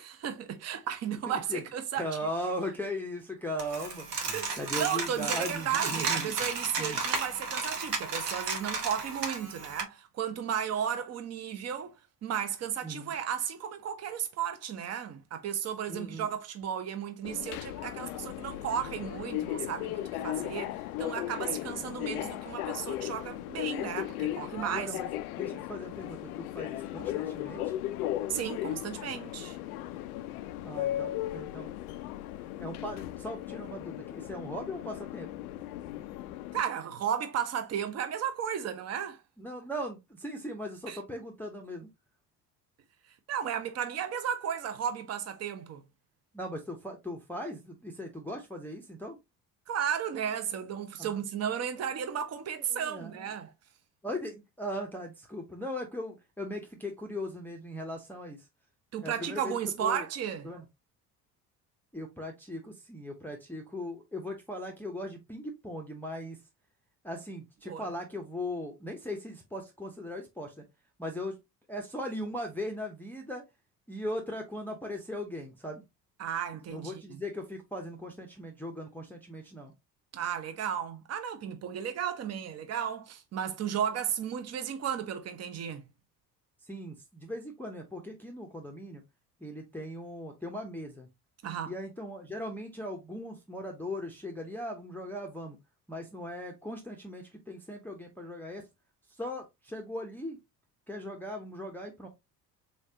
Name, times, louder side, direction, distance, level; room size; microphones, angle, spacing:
voice 1, 0.0-2.1 4.3-12.0 12.2-25.0 28.3-29.6 36.5-39.2 40.9-41.0 43.3-45.8 49.7-53.5 58.9-60.5 67.6-67.9 76.2-77.2 80.1-85.8 91.4-91.7, right 8 dB, 30° right, 0.9 m, -34 dB
voice 2, 1.9-6.5 6.8-7.0 12.8-13.1 15.9-16.3 24.6-25.1 25.4-27.7 30.6-31.7 32.6-35.3 39.4-41.9 46.3-49.2 51.0-51.2 52.7-53.3 54.0-58.4 59.0-59.5 59.8-60.1 60.4-60.6 61.9-66.4 67.0-70.6 71.0-71.3 71.7-73.4 73.9-75.8 76.7-79.7 86.7-89.0 89.4-91.1 91.7-95.6 95.9-98.6 99.2-100.4 100.9-102.1, left 1 dB, 5° left, 0.8 m, -38 dB
Coin (dropping), 3.6-9.8, right 4 dB, 75° right, 1.0 m, -33 dB
Subway metro underground, 17.2-36.6, left 13 dB, 65° left, 0.5 m, -36 dB
3.9 x 3.3 x 2.7 m
figure-of-eight pair, 55°, 49 cm